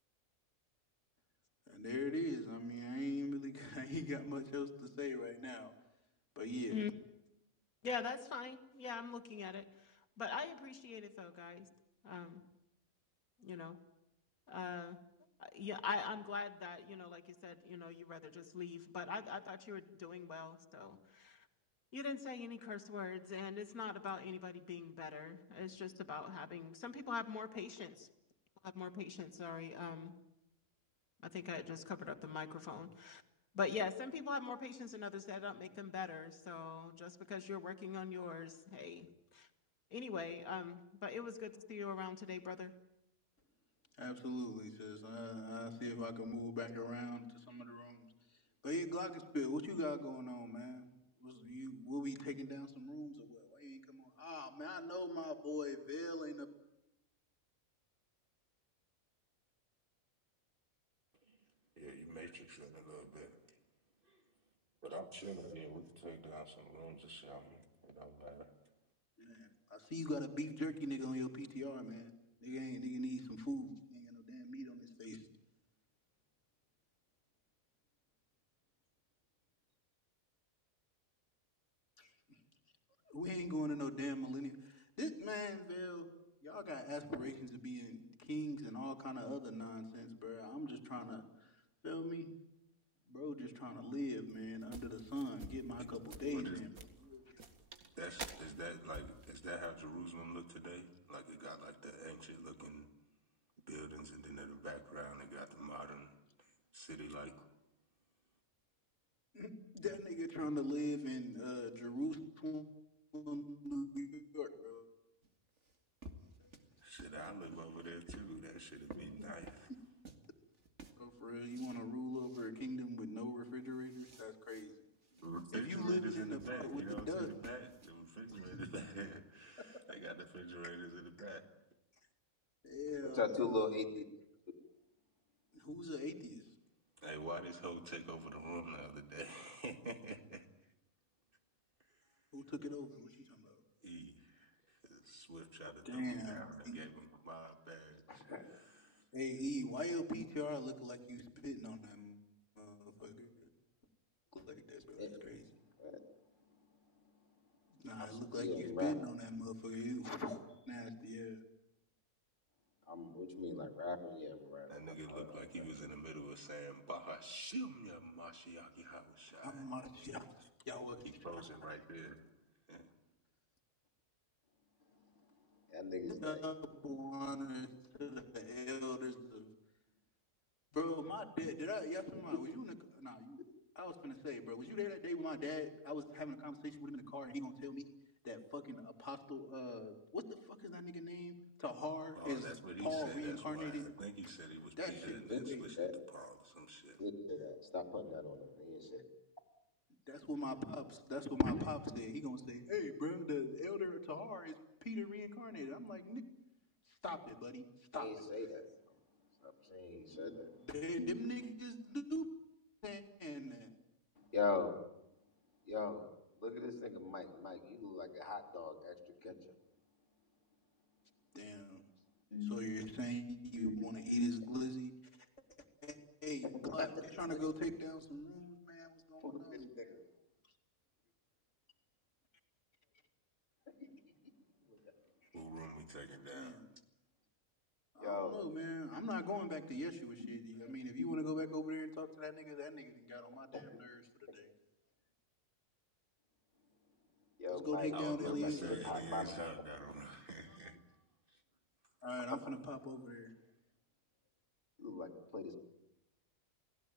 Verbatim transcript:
And there it is. I mean, I ain't really I ain't got much else to say right now. But yeah. Mm-hmm. Yeah, that's fine. Yeah, I'm looking at it. But I appreciate it though, guys. Um, you know. Uh yeah, I, I'm glad that, you know, like you said, you know, you'd rather just leave. But I, I thought you were doing well, so you didn't say any curse words, and it's not about anybody being better. It's just about having, some people have more patience. Have more patience, sorry. Um, I think I just covered up the microphone. But yeah, some people have more patience than others. That don't make them better. So just because you're working on yours, hey. Anyway, um, but it was good to see you around today, brother. Absolutely, sis. I, I'll see if I can move back around to some of the rooms. But yeah, Glockenspiel, what you got going on, man? Was you will we taking down some rooms or what? Why you ain't come on? Oh man, I know my boy Vail ain't a. Yeah, you matrixing a little bit. But I'm chilling here. We can take down some rooms or something. It don't matter. Man, I see you got a beef jerky nigga on your P T R, man. Nigga ain't nigga need some food. He ain't got no damn meat on his face. We ain't going to no damn millennium. This man, Vail, y'all got aspirations of being kings and all kind of other nonsense, bro. I'm just trying to, feel me? Bro, just trying to live, man, under the sun, get my couple days in. That's, is that like, is that how Jerusalem looked today? Like it got like the ancient looking buildings and then in the background it got the modern city like? That nigga trying to live in uh, Jerusalem, New York, bro. Shit, I live over there too. That shit'd be nice. Oh, for real, you want to rule over a kingdom with no refrigerators? That's crazy. If you living in the back with the dust, the back, the refrigerators back. They got the refrigerators in the back. Yeah. What's that two little atheists? Who's an atheist? Hey, why this hoe take over the room the other day? Who took it over? What you talking about? He. Swift tried to throw him down and gave him my badge. Hey, E, why your P T R looking like you spitting on that motherfucker? Like that's really crazy. Nah, it look like you spitting on that motherfucker. You nasty, yeah. I'm, what you mean, like rapping? Yeah, right. That nigga looked like he was in the middle of saying, Bahashim ya Mashiach Yahushua. He frozen right there. Yeah. That nigga's double honors to the elders of, bro, my dad, did I, yes or no, was you in the, nah, you, I was gonna say, bro, was you there that day with my dad? I was having a conversation with him in the car and he gonna tell me that fucking apostle, uh, what the fuck is that nigga name? Tahar oh, is that's what he Paul said. Reincarnated. I think he said he was that Peter and then switched to Paul or some shit. Stop putting that on him. He ain't said. That's what my pops, that's what my pops said. He gonna say, hey, bro, the elder Tahar is Peter reincarnated. I'm like, stop it, buddy. Stop he it. Say that. Stop saying he said that. They, them niggas do saying that. Yo, yo. Look at this nigga Mike. Mike, you look like a hot dog, extra ketchup. Damn. So you're saying you want to eat his glizzy? Hey, Glad, you trying to go take down some rooms, man? What's going on? What room we taking down? I don't know, man. I'm not going back to Yeshua shit. I mean, if you want to go back over there and talk to that nigga, that nigga got on my damn nerves for the day. Yo, let's go Mike, take down Eliezer. Alright, I'm finna pop over there. You look like a plate of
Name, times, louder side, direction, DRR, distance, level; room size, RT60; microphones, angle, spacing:
voice 1, 1.7-5.7 6.4-6.8 44.0-48.1 48.6-50.9 51.2-56.5 69.2-72.1 72.4-75.2 83.1-86.1 86.4-91.2 91.8-92.3 93.1-96.7 97.1-97.4 109.3-112.6 113.1-114.8 121.0-124.7 125.5-126.8 127.1-127.3 128.5-128.6 132.6-133.2 135.5-136.4 142.3-143.6 145.9-146.8 149.1-152.2 152.6-153.5 154.3-155.4 157.7-161.4 169.4-170.3 170.7-171.0 176.2-176.6 176.8-177.7 178.0-179.5 180.7-183.4 183.8-187.9 188.2-191.3 191.6-192.5 192.8-193.8 194.8-195.2 195.5-195.7 200.1-204.5 204.8-206.2 207.0-207.6 207.9-208.1 210.1-212.3 212.8-213.7 221.3-221.8 222.4-224.9 225.8-226.0 226.2-226.9 227.2-229.7 236.3-236.6 238.0-244.0 244.3-244.5 247.5-249.0 252.0-253.3, left 1 dB, 55° left, 5 dB, 2.8 m, -43 dB
voice 2, 7.8-11.7 12.0-12.4 13.4-13.8 14.5-15.0 15.4-21.5 21.9-28.1 28.6-30.1 31.2-33.2 33.5-39.5 39.9-42.7, left 6 dB, 85° left, 9 dB, 2.2 m, -44 dB
voice 3, 61.8-63.6 64.0-64.2 64.8-68.5 95.8-96.7 97.9-102.9 103.7-107.5 116.8-119.7 125.1-131.5 137.0-140.5 141.9-142.0 143.8-149.0 164.7-170.5 171.0-172.3 172.7-172.9 192.1-197.0 235.3-236.6 247.9-251.0 251.3-251.4, right 2 dB, 40° right, 5 dB, 2.1 m, -48 dB
voice 4, 90.9-91.2 133.0-134.1 148.1-148.5 155.0-155.2 155.8-156.0 158.0-158.9 162.9-164.7 165.1-165.5 175.7-176.5 182.1-182.2 195.3-195.4 195.8-195.9 197.0-199.0 201.4-201.5 207.9-208.7 209.4-210.5 211.0-211.1 214.2-214.7 215.7-216.1 216.4-218.9 219.2-219.3 222.3-222.5 223.6-223.8 224.1-224.3 226.4-227.1 229.2-229.4 229.8-230.0 234.7-234.8 238.0-238.4 240.2-240.3 241.0-241.1 243.5-243.8 247.4-249.3 252.3-252.4 254.8-255.6, left 4 dB, 35° left, 1 dB, 3.1 m, -40 dB
sound 1, 94.3-99.7, right 3 dB, 90° right, 2.7 m, -51 dB
sound 2, 115.2-120.3 120.5-121.8 122.1-122.5 122.9-123.0 123.4-124.7 125.0-125.5 126.2-128.4, right 2 dB, 55° right, 2.6 m, -56 dB
29.5 x 18.5 x 9.2 m, 0.85 s
omnidirectional pair, 1.5 m